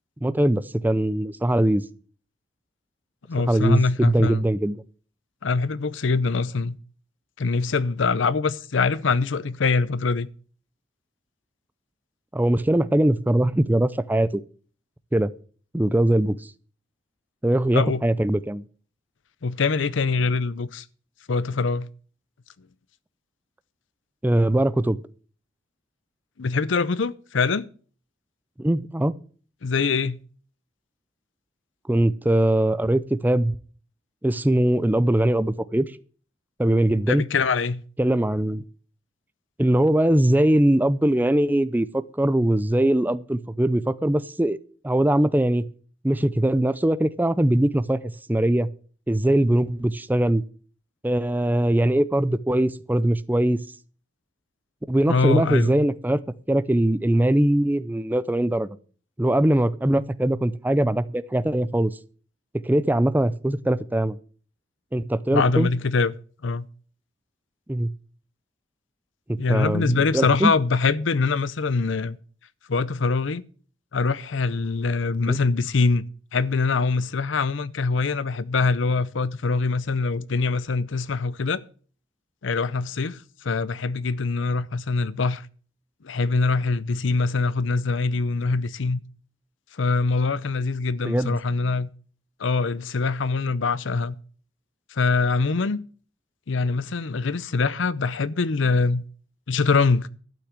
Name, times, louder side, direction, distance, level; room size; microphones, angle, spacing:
voice 1, 0.2-1.8 3.5-4.8 12.3-14.4 15.1-15.3 15.7-16.4 17.4-18.6 24.2-25.0 28.6-29.1 31.9-33.6 34.2-35.8 36.6-37.2 38.0-38.6 39.6-44.6 44.8-45.6 46.0-48.7 49.1-50.4 51.0-53.6 54.9-56.2 56.5-58.7 59.2-62.0 62.6-64.2 64.9-65.7 67.7-67.9 69.3-70.5 75.3-75.4 91.0-91.4, right 1 dB, 10° right, 0.4 m, -21 dB
voice 2, 3.3-4.4 5.4-6.8 7.4-10.3 17.7-18.0 19.4-20.8 21.3-21.9 26.4-27.6 29.6-30.2 37.1-37.8 55.1-55.8 65.3-66.1 66.4-66.7 69.4-72.2 72.7-73.4 73.9-76.0 76.3-81.6 82.4-85.5 86.0-89.0 89.8-91.9 92.4-94.1 94.9-95.8 96.5-99.0 99.5-100.1, left 4 dB, 80° left, 0.6 m, -23 dB
12.0 x 6.0 x 7.4 m
head